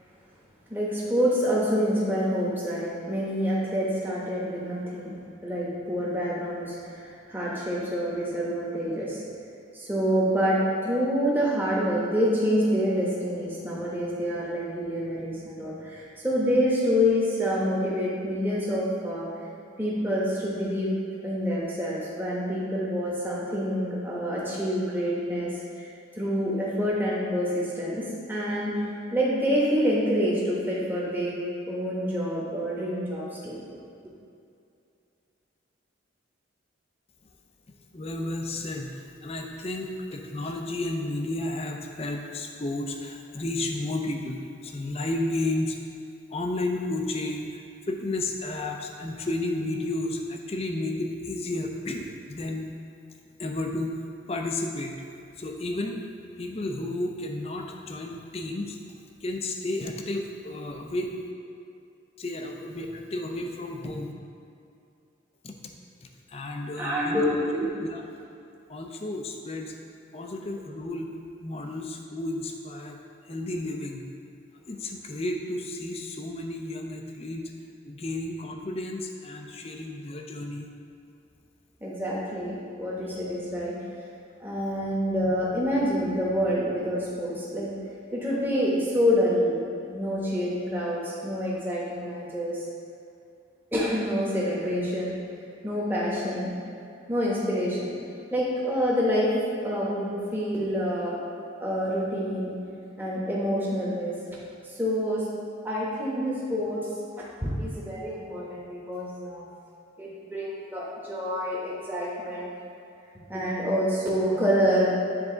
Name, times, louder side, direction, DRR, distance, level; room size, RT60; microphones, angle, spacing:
voice 1, 0.7-9.2 9.7-19.3 19.8-20.9 21.2-25.9 26.1-28.7 29.1-31.4 31.7-33.6 66.7-67.7 81.8-83.8 84.4-87.7 88.1-89.6 89.9-92.6 93.7-95.2 95.6-96.6 97.1-97.9 98.3-99.3 99.6-101.2 101.6-102.5 103.0-104.1 104.8-105.3 105.6-106.9 107.2-109.5 110.0-112.5 113.3-114.9, equal, 10° right, -6 dB, 1.1 m, -27 dB
voice 2, 37.9-45.8 46.3-47.6 47.9-52.7 53.4-54.0 54.3-54.9 55.4-56.0 56.4-58.8 59.2-61.1 62.2-64.1 65.4-65.5 66.3-67.3 67.9-68.0 68.7-69.7 70.1-71.1 71.4-73.0 73.3-74.0 74.7-77.5 77.8-80.7, left 2 dB, 30° left, 3 dB, 0.5 m, -32 dB
9.7 x 3.5 x 3.9 m, 2.6 s
head